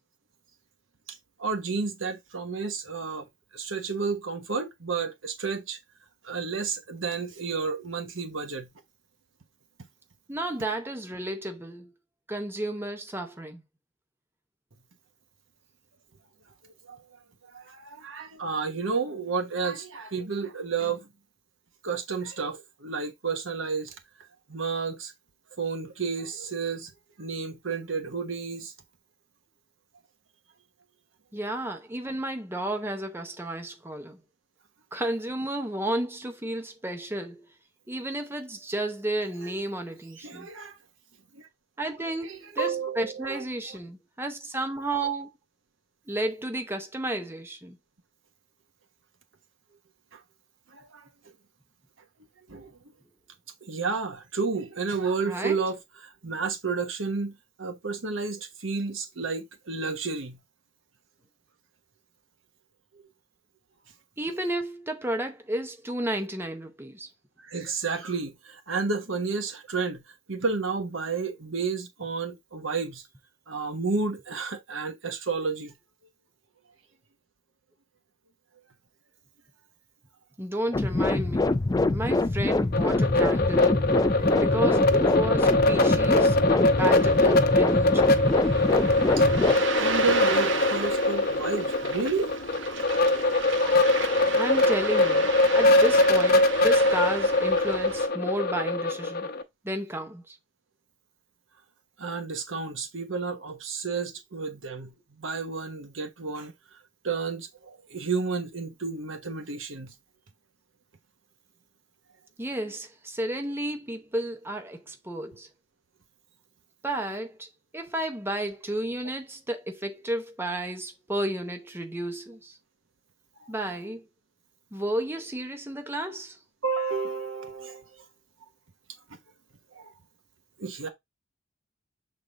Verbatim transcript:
or jeans that promise uh, stretchable comfort but stretch uh, less than your monthly budget. Now that is relatable. Consumer suffering. Uh, you know what else? People love custom stuff like personalized mugs, phone cases, name printed hoodies. Yeah, even my dog has a customized collar. Consumer wants to feel special, even if it's just their name on a t shirt. I think this specialization has somehow led to the customization. Yeah, true. In a world full Right? of mass production, uh, personalized feels like luxury. Even if the product is two ninety-nine rupees. Exactly. And the funniest trend people now buy based on vibes, uh, mood, and astrology. Don't remind me. My friend bought a candle because it was Pisces compatible energy. Candle with horoscope vibes. Really? I'm telling you, at this point, the stars influence more buying decision than counts. And discounts. People are obsessed with them. Buy one, get one turns humans into mathematicians. Yes, suddenly people are experts. But if I buy two units, the effective price per unit reduces. By were you serious in the class? Yeah,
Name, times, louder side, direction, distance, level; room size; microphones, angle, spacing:
voice 1, 1.4-3.3 3.5-5.8 6.2-8.7 16.6-17.0 17.5-21.1 21.8-23.9 24.5-25.1 25.6-26.9 27.2-28.7 40.2-40.7 41.3-41.5 42.0-43.8 50.7-51.1 52.5-52.7 53.6-60.4 67.4-70.0 70.3-73.0 73.5-75.7 84.2-84.4 89.6-92.3 102.0-106.5 107.0-109.9 123.4-123.5 126.6-128.0 129.7-129.9 130.6-130.9, right 4 dB, 85° right, 1.2 m, -31 dB
voice 2, 10.3-11.9 12.3-13.6 31.3-34.2 34.9-37.5 37.9-40.5 41.8-45.3 46.1-47.8 55.2-55.6 64.2-67.1 80.4-81.6 81.9-83.8 84.4-88.2 94.3-99.3 99.6-100.4 112.4-115.5 116.8-117.5 117.7-122.6 123.5-124.0 124.7-126.4, right 1 dB, 10° right, 0.8 m, -32 dB
Pumping Heart, 80.7-89.5, left 2 dB, 20° left, 0.3 m, -25 dB
sound 1, 82.7-99.4, left 2 dB, 50° left, 0.8 m, -23 dB
Ocean, 86.8-98.1, right 5 dB, 70° right, 0.9 m, -35 dB
6.7 x 3.9 x 3.6 m
head